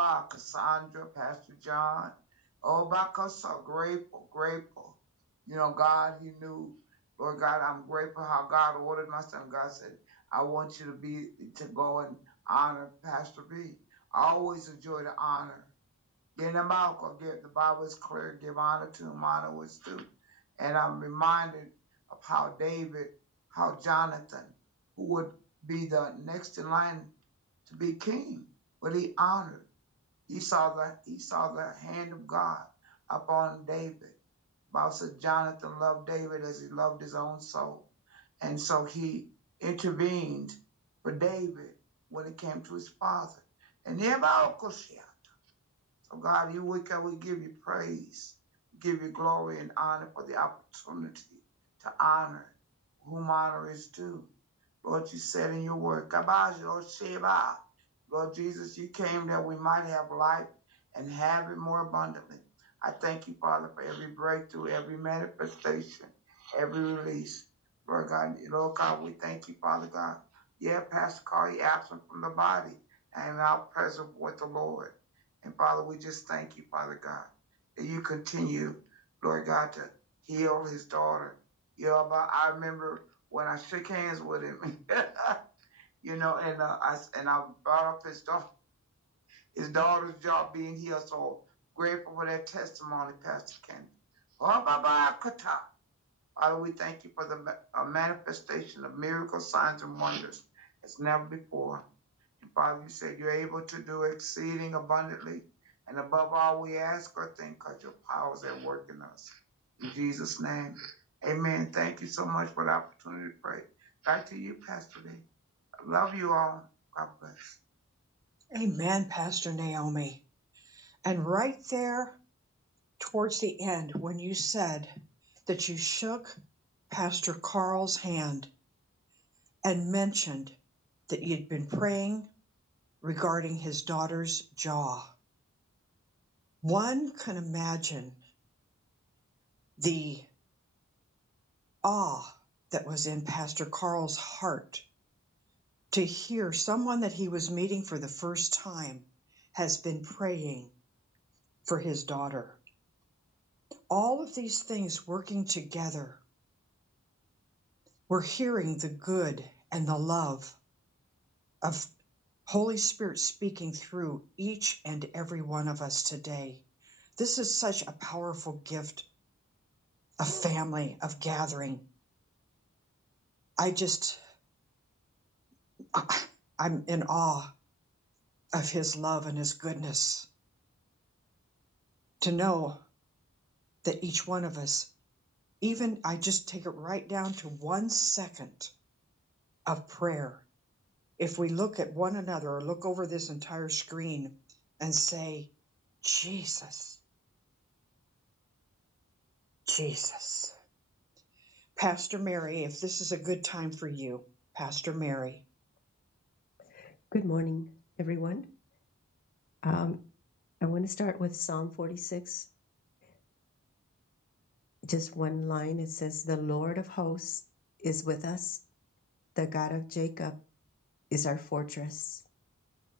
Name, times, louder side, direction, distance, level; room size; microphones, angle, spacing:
voice 1, 0.0-1.4 1.6-2.1 2.6-4.9 5.5-6.7 7.2-9.9 10.3-12.2 12.5-13.7 14.1-15.6 16.4-20.0 20.6-21.7 22.2-23.1 23.5-24.4 25.0-25.3 25.6-27.1 27.7-28.4 28.8-29.6 30.3-32.7 33.1-34.1 34.7-37.8 38.4-39.2 39.6-40.5 41.0-41.7 42.1-43.3 43.8-45.0 46.1-48.3 48.8-51.1 52.0-52.4 53.0-54.2 54.8-57.6 58.1-60.5 60.9-62.4 62.8-66.1 66.4-67.4 67.9-70.2 70.6-72.7 73.1-74.9 75.4-76.5 76.7-77.3 77.8-78.7 79.2-79.9 80.3-81.3 81.8-83.0 83.3-85.4 85.7-88.4 89.6-91.3 91.8-93.9 94.4-95.6 96.4-101.8 102.6-105.4 105.9-109.4 109.8-110.9 111.2-113.6 114.0-115.2 115.8-116.6 116.9-117.5, right 5 dB, 75° right, 0.9 m, -31 dB
voice 2, 118.5-120.2 120.7-122.2 123.0-125.0 125.5-126.4 126.9-128.5 129.6-130.5 131.1-132.2 133.0-135.1 136.6-138.1 139.8-140.3 141.8-142.4 142.7-144.8 145.9-149.0 149.5-150.7 151.7-152.5 153.9-156.2 158.1-160.5 161.6-161.9 162.5-166.6 167.2-168.9 170.2-171.8 173.6-174.3 175.9-176.3 176.6-177.5 178.5-180.3 182.2-182.8 183.8-184.8 185.6-188.7 189.7-190.4 191.2-194.3 194.8-195.4 196.0-197.0 199.7-200.6 201.8-204.2 204.5-205.4, right 2 dB, 15° right, 0.7 m, -32 dB
voice 3, 206.7-207.7 208.0-208.4 209.6-210.0 210.6-212.4 214.9-217.4 217.8-218.6 219.4-220.3 221.1-222.2, left 4 dB, 40° left, 0.5 m, -32 dB
7.0 x 5.5 x 5.2 m
head